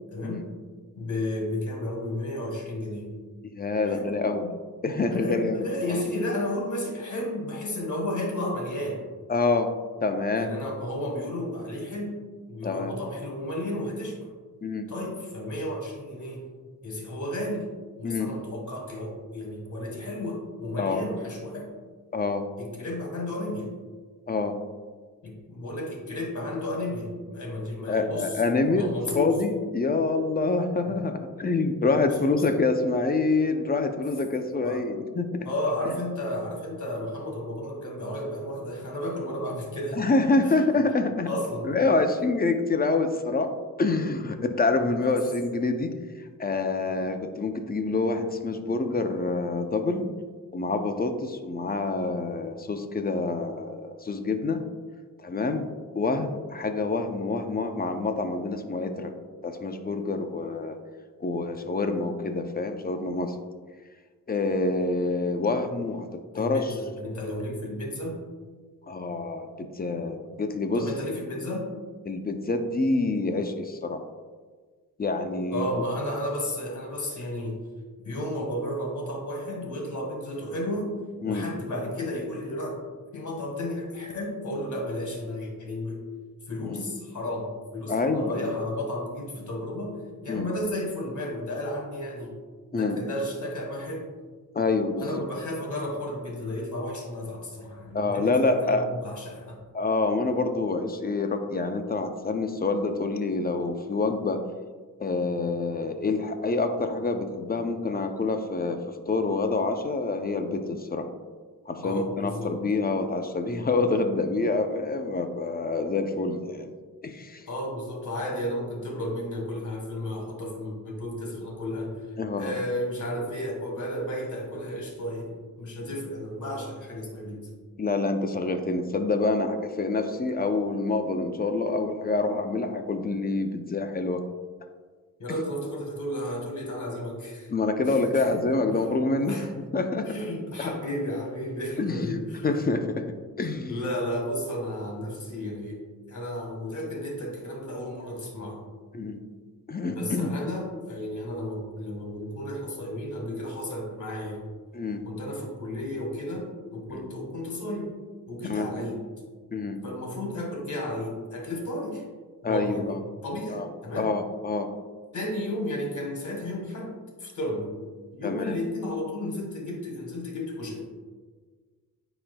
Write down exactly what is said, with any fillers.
تمام. ب- بكام يا رب؟ ب مية وعشرين جنيه. يا ده غالي قوي. غالي قوي. لا يا سيدي، لا انا اقول ماسك حلو بحيث ان هو هيطلع مليان. اه يعني تمام. انا هو بيقولوا عليه حلو، بيقولوا على تمام. المطعم حلو ومليان وهتشبع. امم. طيب ف مية وعشرين جنيه يا سيدي هو غالي، بس انا امم. متوقع لو يعني كواليتي حلوه ومليان اه. وحشو حلو. اه. الكريب عنده انيميا. اه. بقول لك الكريب عنده انيميا، ما ما دي ما أ- بص م- انيميا ملحوظ. فاضي يا الله. راحت فلوسك يا اسماعيل، راحت فلوسك يا اه اسماعيل. اه عارف انت عارف انت محمد رمضان كان بيعيط بقى واحده انا باكل وانا بعمل كده. اصلا. مية وعشرين جنيه كتير قوي الصراحه. انت عارف ال مية وعشرين بس جنيه دي، آه كنت ممكن تجيب اللي هو واحد سماش برجر آه دبل، ومعاه بطاطس ومعاه صوص كده، صوص جبنه. تمام. وهم حاجه، وهم وهم وهم على المطعم عندنا اسمه اترا، بتاع سماش برجر و... وشاورما وكده، فاهم؟ شاورما مصر. آه وهم البيتزا، وهتطرش. انت لو ليك في البيتزا. اه بيتزا جت لي، طب انت بص. ليك في البيتزا؟ البيتزات دي عشقي الصراحة، يعني اه ما انا انا بس انا بس يعني يوم ما بروح لمطعم واحد ويطلع بيتزاته حلوه، مم. وحد بعد كده يقول لي لا في مطعم تاني حلو، اقول له لا بلاش، انا يعني مم. فلوس حرام، فلوس ايوه. اضيعها على مطعم جديد في تجربه. يعني ما مم. ده زي الفل ماله، ده قال عني يعني، ده مم. ده اشتكى ما حلو. ايوه انا بالظبط. بخاف اجرب حوار البيتزا ده يطلع وحش وانا ازعل الصراحه، يعني اه لا البيتزا لا. انا بعشقها. اه وانا برضو عشقي رق... يعني انت لو هتسألني السؤال ده تقول لي لو في وجبة، آه ايه الح... اي اكتر حاجة بتحبها ممكن اكلها في في فطار وغدا وعشاء، هي البيتزا الصراحة. حرفيا اه ممكن افطر بالظبط. بيها واتعشى بيها واتغدى بيها، فاهم؟ ابقى زي الفل يعني. اه بالظبط عادي، انا ممكن تبرد مني اكلها في الم... احطها في الميكرويف تسخن اكلها. اه. آه مش عارف ايه بقى- بايته اكلها قشطه، يعني مش هتفرق، انا بعشق حاجه اسمها بيتزا. لا لا، انت شغلتني تصدق بقى، انا هكافئ نفسي اول ما اقبض ان شاء الله، اول حاجه هروح اعملها هاكل باللي بيتزا حلوه. يا ريت، انا افتكرتك هتقول هتقول لي تعالى اعزمك. ما انا كده ولا كده هعزمك، ده مفروغ منه. حبيبي حبيبي. لا لا بص انا عن نفسي يعني انا متاكد ان انت الكلام ده اول مره تسمعه. بس انا يعني انا لما لما بنكون احنا صايمين قبل كده حصلت معايا. كنت انا في الكليه وكده، وكنت وكنت صايم وجيت على العيد. فالمفروض اكل ايه على العيد؟ اكل فطاري، نورمال ايوه. طبيعي اه. تمام. اه. اه. تاني يوم يعني كان ساعتها يوم حد فطرنا. يوم تمام. الاثنين على طول نزلت جبت نزلت جبت كشري.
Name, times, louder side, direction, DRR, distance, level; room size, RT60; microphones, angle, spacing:
voice 1, 0.1-0.5 1.0-3.1 3.9-4.1 4.4-4.6 5.1-9.0 10.3-12.2 12.5-14.3 14.9-16.5 16.8-17.7 18.0-21.7 22.6-23.7 25.2-29.4 30.9-31.0 31.9-32.4 34.6-34.8 35.5-40.0 40.4-40.6 41.2-41.7 44.7-45.2 66.3-68.2 70.8-71.7 75.5-77.6 78.0-80.9 81.2-82.8 83.1-86.0 86.5-92.4 92.7-94.1 95.0-99.6 111.8-112.6 117.5-122.0 122.4-127.5 135.2-137.5 137.9-138.5 139.2-139.5 140.1-142.5 143.7-145.8 146.1-148.6 149.9-154.4 155.1-158.0 158.3-159.0 159.8-162.1 162.4-164.1 165.1-167.7 168.1-170.9, left 1 dB, 55° left, 0 dB, 1.8 m, -33 dB
voice 2, 3.4-4.5 4.8-6.0 9.3-9.7 10.0-10.5 12.6-12.9 14.6-14.9 18.0-18.3 20.8-21.1 22.1-22.5 24.3-24.6 27.9-35.5 39.9-41.3 41.6-50.1 50.5-54.6 55.2-55.7 55.9-59.1 59.4-60.8 61.2-63.4 64.3-66.7 68.9-70.9 72.1-74.0 75.0-75.7 81.2-81.5 86.6-86.9 87.9-88.6 90.3-90.5 92.7-93.0 94.5-95.3 97.9-99.0 99.7-104.4 105.0-111.1 111.7-116.7 117.0-117.5 122.2-122.5 127.8-134.2 137.5-139.4 139.7-140.2 141.8-143.7 148.9-149.2 149.7-150.3 154.7-155.1 156.9-157.0 158.4-158.7 159.5-159.8 162.4-163.0 163.5-163.7 164.0-164.7 168.2-168.5, left 3 dB, 25° left, 7 dB, 0.6 m, -27 dB
9.9 x 4.4 x 2.3 m, 1.5 s
cardioid pair, 85°, 35 cm